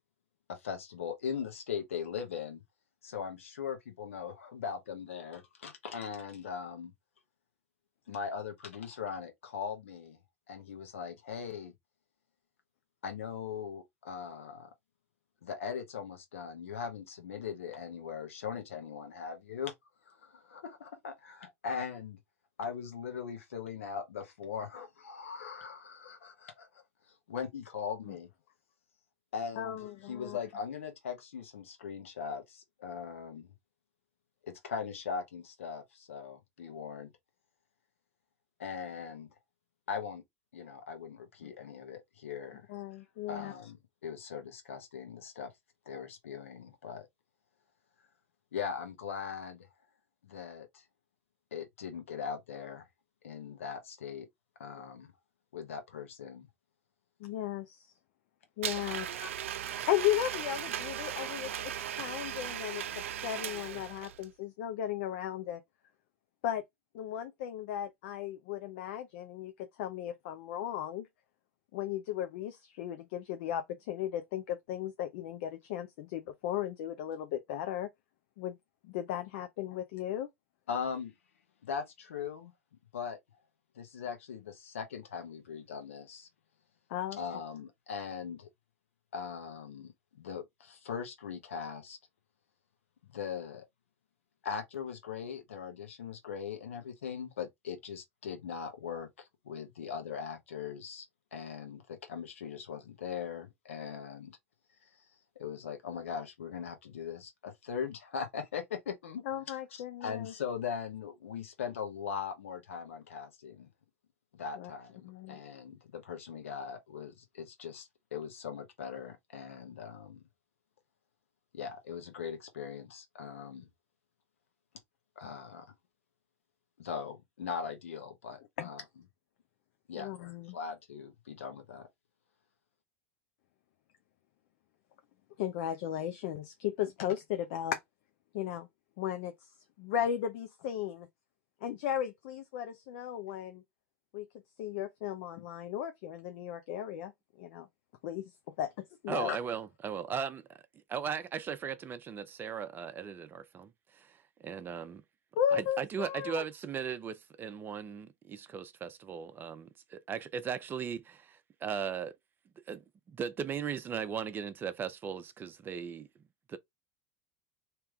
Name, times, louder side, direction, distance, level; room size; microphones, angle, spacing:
voice 1, 0.5-2.6 3.0-6.9 8.1-10.2 10.5-11.7 13.0-14.7 15.4-19.7 20.1-22.2 22.6-28.3 29.3-33.5 34.4-37.1 38.6-39.3 39.9-40.2 40.5-42.7 43.3-45.5 45.9-47.1 48.5-49.7 50.2-50.9 51.5-52.9 53.2-54.3 54.6-55.1 55.5-56.5 58.8-59.3 80.7-81.1 81.6-82.5 82.9-83.2 83.7-86.3 87.2-88.5 89.1-92.0 93.1-93.6 94.4-101.1 101.3-104.4 104.8-105.1 105.4-113.7 114.3-120.2 121.5-123.7 125.2-125.7 126.8-128.8 129.9-130.1 130.5-131.9, left 7 dB, 80° left, 1.0 m, -40 dB
voice 2, 29.6-30.4 41.4-41.5 42.7-43.5 57.2-57.9 58.6-59.1 59.9-65.6 66.4-66.6 66.9-71.1 71.7-77.9 78.4-78.6 78.8-80.3 86.9-87.2 109.2-110.3 114.6-114.7 115.0-115.4 128.6-128.7 130.0-130.6 135.4-137.8 138.3-138.7 139.0-139.5 139.8-141.1 141.6-143.6 144.1-144.3 144.6-147.1 147.4-147.7 148.0-149.4 155.3-156.4, left 10 dB, 65° left, 0.7 m, -35 dB
Domestic sounds home sounds, 58.6-64.3, right 10 dB, 75° right, 0.5 m, -38 dB
voice 3, 149.1-150.5 150.9-155.0 155.5-162.1 162.7-166.1 166.5-166.6, right 7 dB, 30° right, 0.7 m, -38 dB
3.4 x 3.0 x 3.6 m
hypercardioid pair, 85°, 7 cm